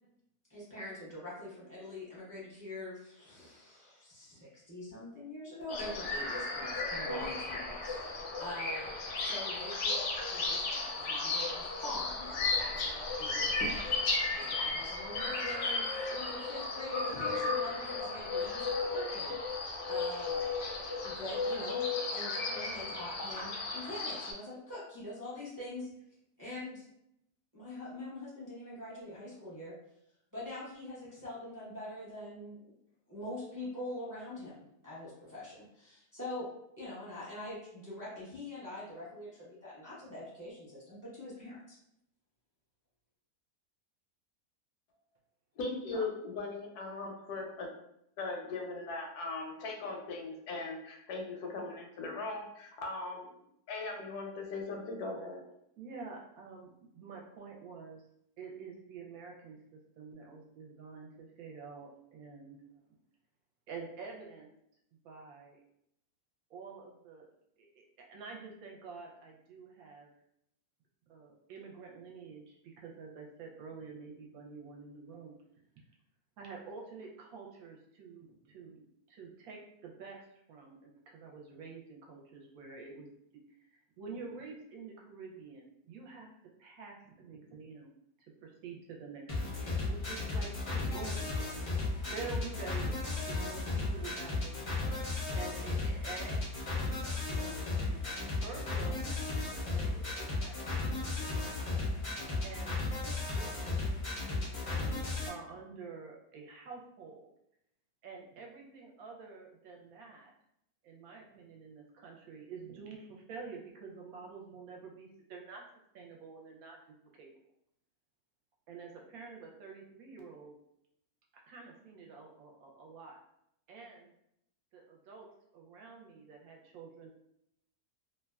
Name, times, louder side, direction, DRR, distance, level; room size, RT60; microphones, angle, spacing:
voice 1, 0.5-21.9 22.1-25.9 26.4-26.9 27.5-29.7 30.3-32.6 33.1-36.5 36.8-41.8, left 1 dB, 20° right, -9 dB, 0.5 m, -44 dB
sound 1, 5.7-24.3, left 3 dB, 65° left, 0.7 m, -34 dB
voice 2, 45.6-47.7 48.2-53.3 53.7-55.4, left 3 dB, 85° left, 1 dB, 1.1 m, -39 dB
voice 3, 55.8-56.7 56.9-58.0 58.4-62.8 63.7-64.5 65.0-65.6 66.5-67.3 67.6-70.1 71.1-75.3 76.4-83.1 84.0-86.3 86.6-87.9 88.2-91.4 91.8-94.6 95.1-100.6 101.1-101.7 102.4-102.9 103.3-104.4 104.7-107.3 108.0-110.3 110.8-115.6 115.9-116.8 117.1-117.3 118.7-120.5 121.5-123.2 123.7-124.1 124.7-125.3 125.5-127.1, right 4 dB, 75° right, -1 dB, 1.0 m, -48 dB
sound 2, 89.3-105.3, left 3 dB, 50° left, 0.4 m, -35 dB
2.7 x 2.2 x 2.3 m, 0.77 s
omnidirectional pair, 1.6 m